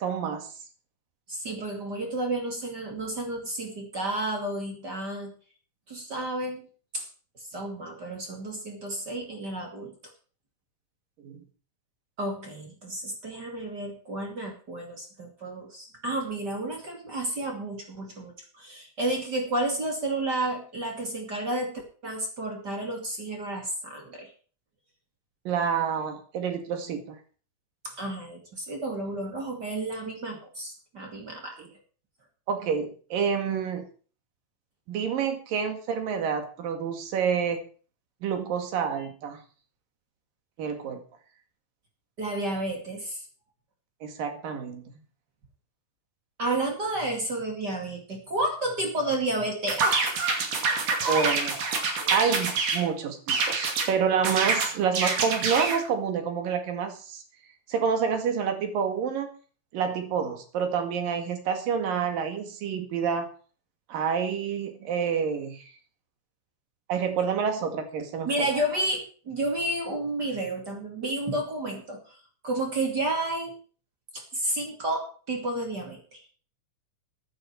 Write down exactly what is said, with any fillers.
son más. Sí, porque como ellos todavía no se han, no se han notificado y tan, tú sabes, son más, pero son doscientos seis en el adulto. Mm. Ok, entonces déjame ver cuál me acuerdo si te puedo... Ah, mira, una que hacía mucho, mucho, mucho. Es de que cuál es la célula la que se encarga de transportar el oxígeno a la sangre. La, el eritrocito. Ah, el eritrocito, glóbulo rojo, que es la misma cosa, la misma vaina. Ok, em, dime qué enfermedad produce glucosa alta en el cuerpo. La diabetes. Exactamente. Hablando de eso de diabetes, ¿cuántos tipos de diabetes hay? Eh, hay muchos tipos, pero la más, las más, com- no las más comunes, como que las que más se conocen así son la tipo uno, la tipo dos, pero también hay gestacional, hay insípida, hay, eh, ay, recuérdame las otras que se me Mira, fueron. yo vi, yo vi un video, también vi un documento, como que ya hay cinco tipos de diabetes.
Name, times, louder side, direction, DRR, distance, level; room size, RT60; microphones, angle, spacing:
voice 1, 0.0-0.5 11.2-11.4 25.5-27.2 32.5-33.9 34.9-37.6 38.2-39.4 40.6-41.0 44.0-45.0 51.1-51.6 52.1-57.2 57.7-59.3 59.7-63.3 63.9-65.6 66.9-68.5, right 6 dB, 85° right, 6 dB, 3.8 m, -28 dB
voice 2, 1.3-5.3 5.9-6.6 6.9-7.1 7.4-9.9 12.2-24.3 27.8-31.6 42.2-43.2 46.4-50.2 68.2-73.5 74.1-76.2, right 1 dB, 35° right, 2 dB, 2.8 m, -31 dB
incoming Ricochets, 49.7-52.8 53.3-53.9 54.2-55.8, right 4 dB, 65° right, 3.9 m, -26 dB
15.0 x 9.5 x 4.6 m, 0.40 s
omnidirectional pair, 3.9 m